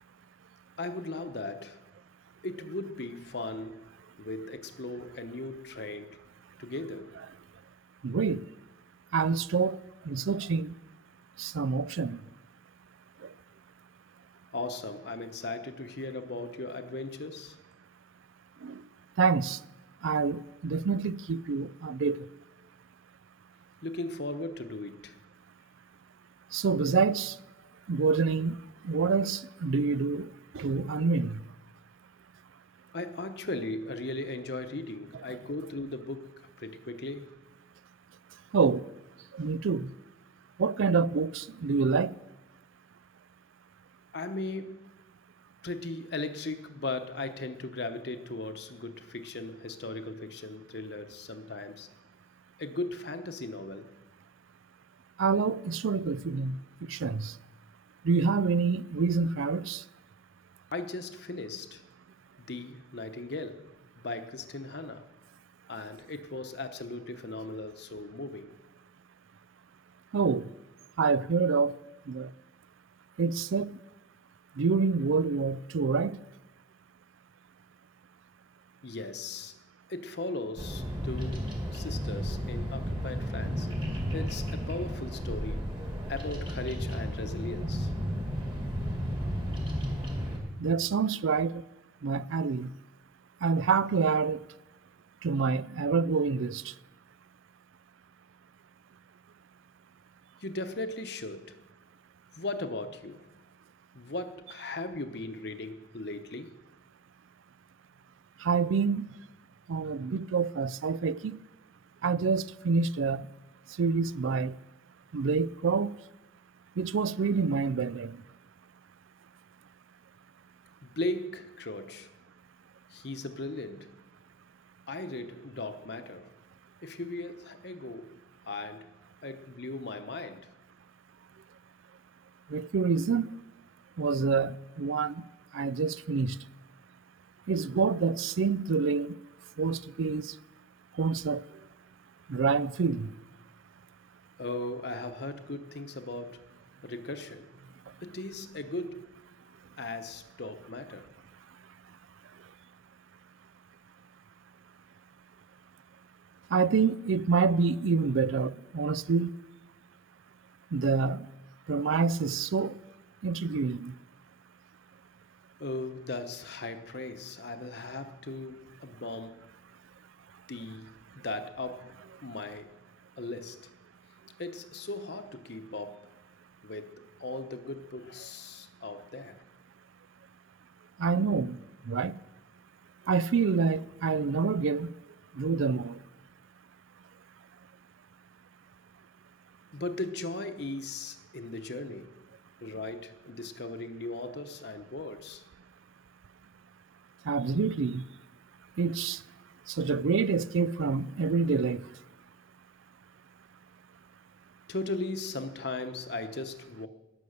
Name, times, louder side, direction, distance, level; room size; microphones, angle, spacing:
voice 1, 0.8-1.8 2.4-3.9 4.2-6.2 6.6-7.2 14.5-17.6 23.8-25.2 27.6-27.8 32.9-37.3 44.1-44.9 45.6-51.9 52.6-54.0 60.7-61.8 62.4-63.7 64.0-65.1 65.7-68.5 78.8-79.5 79.9-85.7 86.1-87.9 100.4-101.6 102.4-103.3 103.9-106.6 120.8-122.1 122.9-124.0 124.9-126.3 126.8-128.2 128.5-128.9 129.2-130.5 144.4-146.5 146.8-147.5 148.0-149.1 149.8-151.1 165.6-169.4 170.5-170.9 171.1-172.8 173.2-173.7 174.4-176.1 176.6-179.4 189.7-192.2 192.6-195.4 204.7-206.9, left 2 dB, 55° left, 0.9 m, -38 dB
voice 2, 8.0-8.4 9.1-10.8 11.4-12.2 13.2-13.3 18.6-18.9 19.2-19.6 20.0-22.3 26.5-27.4 27.9-31.4 38.5-38.9 39.3-40.0 40.6-42.2 55.2-57.4 58.0-59.8 70.1-70.5 71.0-71.8 72.1-72.3 73.2-73.8 74.5-76.2 90.6-91.6 92.0-92.7 93.4-94.5 95.2-96.7 108.4-109.1 109.7-111.4 112.0-113.3 113.7-114.6 115.1-116.0 116.8-118.2 132.5-133.3 134.0-135.2 135.5-136.4 137.5-139.2 139.6-140.4 140.9-141.5 142.3-143.1 152.4-152.5 156.5-159.3 160.7-161.3 161.7-162.8 163.2-163.9 181.0-181.6 181.8-182.2 183.0-184.9 185.3-186.0 197.2-198.1 198.8-199.2 199.7-201.9, right 5 dB, 80° right, 0.4 m, -27 dB
Bird vocalization bird call bird song, 80.6-90.4, equal, 25° right, 2.2 m, -33 dB
17.5 x 6.7 x 6.6 m
head